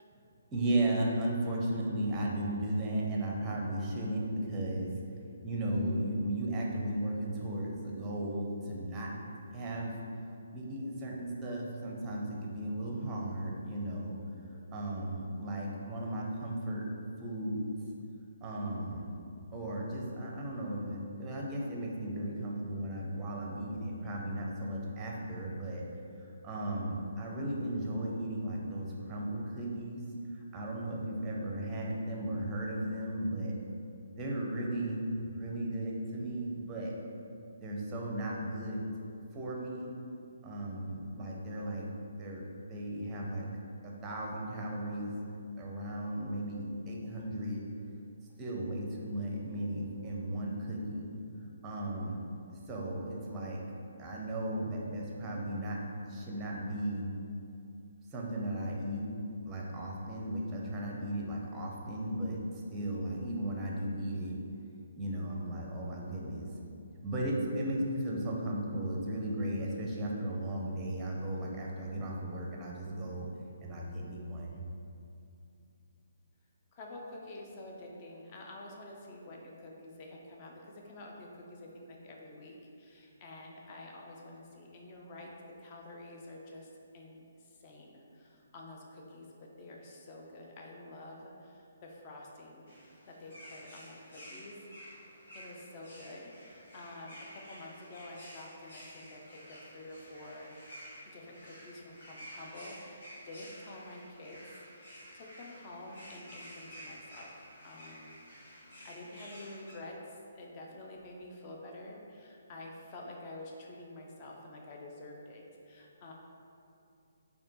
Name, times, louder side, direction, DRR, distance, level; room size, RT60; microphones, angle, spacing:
voice 1, 0.5-4.9 5.4-9.1 9.5-10.0 10.5-14.2 14.7-16.8 17.2-17.7 18.4-19.1 19.5-25.8 26.4-30.0 30.3-33.5 34.1-36.9 37.6-38.8 39.3-39.9 40.4-41.9 42.1-42.4 42.7-43.5 43.8-45.2 45.6-47.6 48.4-51.1 51.6-52.2 52.7-53.6 54.0-57.1 58.1-59.1 59.5-62.4 62.7-64.4 64.9-66.6 67.0-73.3 73.6-74.6, right 1 dB, 15° right, -2 dB, 0.6 m, -35 dB
voice 2, 76.7-85.3 85.6-86.7 86.9-94.7 95.3-100.5 101.1-107.3 107.6-108.2 108.5-116.1, left 1 dB, 30° left, -1 dB, 0.6 m, -48 dB
sound 1, 92.7-109.7, equal, 55° left, 1.4 m, -51 dB
4.3 x 2.8 x 4.0 m, 2.6 s
figure-of-eight pair, 135°, 0 cm